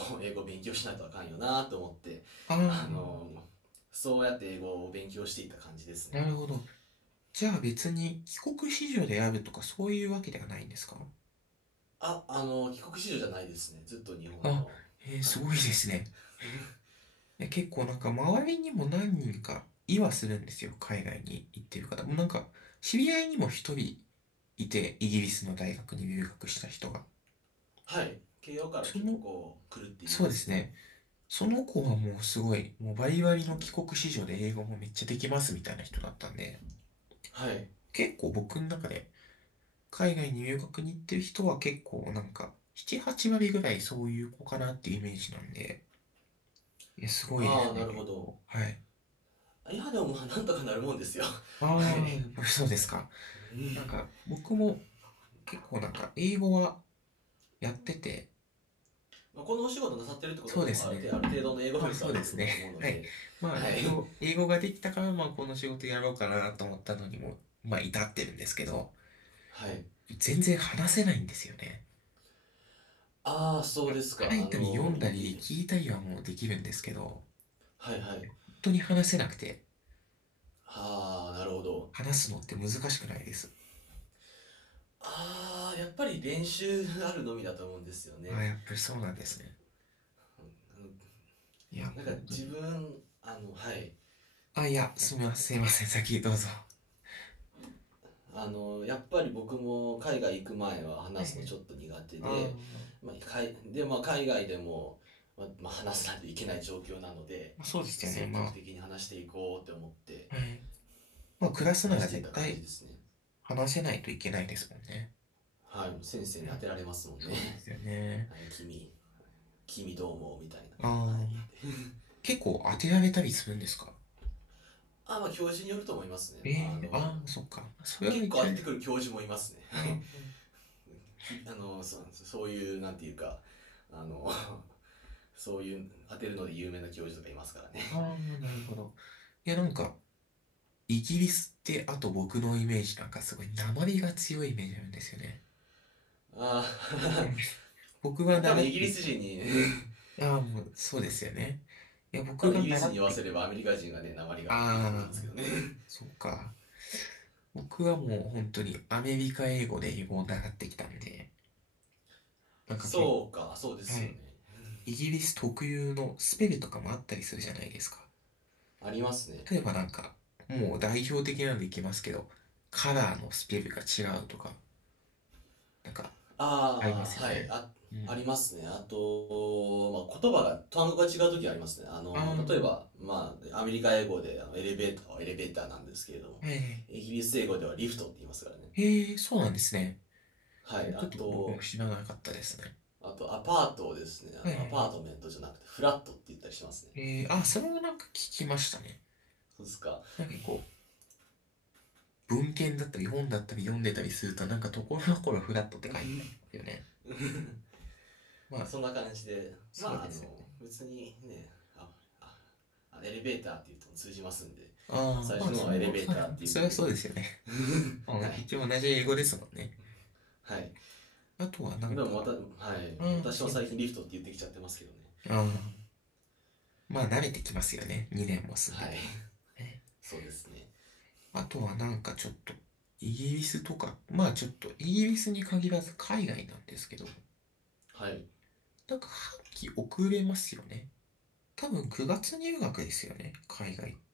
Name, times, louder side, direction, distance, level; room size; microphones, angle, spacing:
voice 1, 0.0-3.4 3.9-6.2 12.0-14.7 15.2-15.4 16.1-17.1 27.9-28.2 28.4-30.6 33.6-33.7 37.3-37.7 47.4-48.3 49.6-52.2 53.4-54.2 55.5-56.0 57.8-57.9 59.1-63.0 63.5-64.0 69.5-69.8 72.6-72.9 73.2-75.3 77.8-78.6 80.7-81.9 83.6-84.7 85.0-88.9 90.4-91.1 91.9-93.9 97.5-97.7 98.0-104.9 105.4-107.5 108.0-110.3 111.8-112.9 115.6-119.2 119.7-120.7 121.1-121.9 124.5-124.8 125.1-127.1 128.1-138.0 138.2-138.7 146.3-147.7 148.3-150.2 152.4-156.1 162.8-164.9 168.8-169.4 176.4-177.6 178.0-186.4 186.9-188.7 190.6-191.6 193.0-197.5 199.6-200.6 205.9-206.3 206.8-211.9 212.2-212.4 212.9-214.9 215.2-216.8 217.5-218.4 219.0-219.3 219.9-220.0 220.4-221.2 221.8-225.6 228.7-229.2 230.0-231.0 237.0-237.1 237.9-238.2, right 2 dB, 30° right, 1.2 m, -36 dB
voice 2, 2.5-3.1 6.1-6.6 7.3-11.1 14.4-16.0 16.4-16.6 17.4-19.6 19.9-21.4 21.7-23.9 24.7-27.0 28.8-29.2 30.1-31.0 31.3-36.6 37.9-39.3 39.9-42.5 42.9-45.7 47.0-47.7 48.5-48.7 51.6-54.8 55.5-56.7 57.6-58.2 60.5-61.0 61.8-67.3 67.6-68.9 69.4-69.5 70.2-71.8 74.3-77.2 78.6-79.6 81.9-83.5 88.3-89.5 91.7-92.4 94.5-96.6 97.0-97.3 101.2-101.5 102.2-102.7 107.6-108.5 110.3-110.6 111.4-112.5 113.4-115.1 116.4-116.6 117.3-117.4 117.7-118.6 120.8-121.4 122.2-123.9 126.4-128.6 129.7-130.3 131.2-131.4 137.9-139.9 140.9-145.4 147.2-147.5 148.0-148.6 150.2-152.9 154.5-155.3 156.2-157.2 157.5-161.2 162.7-162.9 163.9-164.1 164.9-168.0 169.5-170.1 170.5-172.2 172.7-174.6 175.8-176.1 176.8-176.9 177.3-177.4 177.9-178.1 182.1-182.6 186.4-186.8 188.7-189.9 191.1-192.7 194.4-194.7 196.9-198.9 200.2-200.6 202.3-206.1 206.7-206.8 208.5-208.7 209.7-210.0 214.9-217.4 218.1-219.7 221.4-222.0 223.0-223.6 225.2-225.8 226.9-228.9 229.6-229.8 230.0-230.3 231.3-232.3 233.0-237.1 238.9-240.8 241.6-243.9, left 3 dB, 45° left, 0.5 m, -33 dB
3.0 x 2.4 x 2.9 m
head